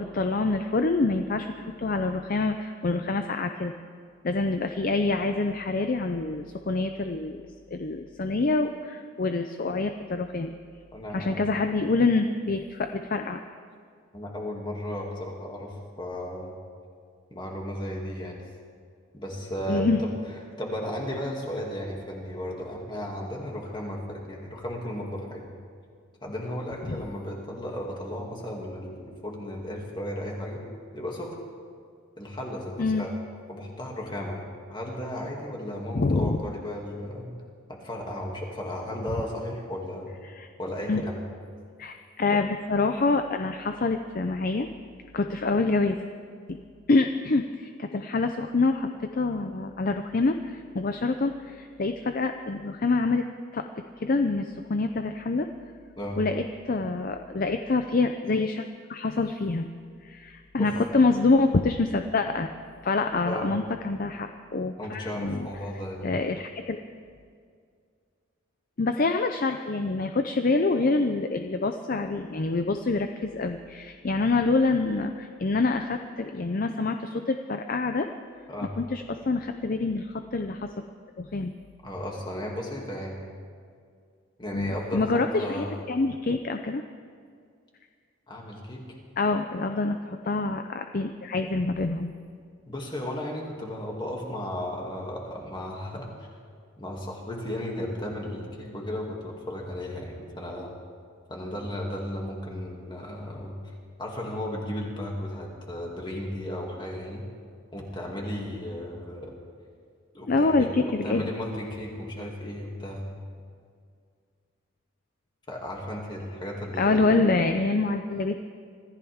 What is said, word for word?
بتطلعه من الفرن ما ينفعش تحطه على الرخامة والرخامة ساقعة كده، لازم يبقى فيه أي عازل حراري عن سخونية الصينية والسقوعية بتاعت الرخام، عشان كذا حد يقول إن بتفرقع. أنا أول مرة بصراحة أعرف آه، معلومة زي دي يعني. بس آه، طب طب أنا عندي بقى سؤال يعني فني برضه. إحنا عندنا رخامة ف- يعني رخامة المطبخية عندنا، هو الأكل لما بيطلع بطلعه مثلا من الفرن الإير فراير أي حاجة بيبقى سخن، الحلة ذات نفسها، مم. وبحطها على الرخامة. هل ده عادي ولا ماما بتقعد تقولي بقى ال- هتفرقع ومش هتفرقع؟ هل ده صحيح ولا ولا أي كلام؟ آه بصراحة أنا حصلت معايا، كنت في أول جوازي. كانت الحلة سخنة وحطيتها على الرخامة مباشرة، لقيت فجأة الرخامة عملت طقت كده من السخونية بتاعت الحلة، اه. ولقيت آه لقيتها فيها زي شك حصل فيها. أنا كنت أوف. مصدومة وما كنتش مصدقة. فلا لا اه. مامتك عندها حق أنا مكنتش أعرف وفعلا. الموضوع ده. آه الحاجات اللي بس هي عمل شرح، يعني ما ياخدش باله غير ال- اللي بص عليه يعني، ويبص ويركز قوي. يعني انا لولا ان ان انا اخدت، يعني انا سمعت صوت الفرقعه ده، ما اه. كنتش اصلا اخدت بالي من الخط اللي حصل في الرخام. اه أصلا هي بسيطة يعني. يعني أفضل ما جربتش في أحطها. حياتك تعمل كيك او كده؟ أعمل كيك؟ او الافضل انك تحطها بين عايزل ما بينهم. بص هو أنا يعني كنت بق- بقف مع مع مع صاحبتي، يعني هي بتعمل الكيك وكده وكنت بتفرج عليها يعني. فأنا فأنا ده اللي ده اللي ممكن آه، عارفة اللي هو بتجيب الباك بتاعت دريم دي أو حاجة يعني، وبتعملي آه، ده هو وبتعملي الكيك وبتعملي العادي. مولتن كيك ومش عارف ايه وبتاع. فعارفة انت الحاجات اه اللي هو ال- ال- اللي هي المعلبات.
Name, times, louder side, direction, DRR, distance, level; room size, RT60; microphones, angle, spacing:
voice 1, 0.0-1.5 1.8-3.7 4.2-10.5 11.1-13.4 19.7-20.0 26.8-27.0 32.8-33.1 35.9-36.4 40.4-40.5 40.9-41.0 41.8-44.7 45.1-46.0 46.5-46.6 46.9-53.2 53.5-53.7 54.0-55.5 56.2-58.6 58.9-59.7 60.0-62.5 62.8-65.5 66.0-66.8 68.8-78.1 78.6-80.7 81.2-81.5 84.5-86.8 89.2-92.1 110.3-111.3 116.8-118.4, left 3 dB, 40° left, 7 dB, 0.5 m, -26 dB
voice 2, 10.9-11.4 14.1-16.5 17.3-18.4 19.1-20.1 20.6-25.5 26.2-30.6 30.9-31.4 32.2-33.1 33.5-34.4 34.7-37.4 37.7-40.1 40.6-41.2 56.0-56.2 60.6-60.7 63.2-63.5 64.8-66.1 78.5-78.7 81.8-83.2 84.4-85.8 88.3-89.0 92.7-96.1 96.8-100.7 101.3-103.6 104.0-107.2 107.7-109.3 110.1-113.1 115.5-117.1, left 1 dB, 20° left, -1 dB, 2.4 m, -35 dB
25.5 x 14.5 x 3.6 m, 2.1 s
head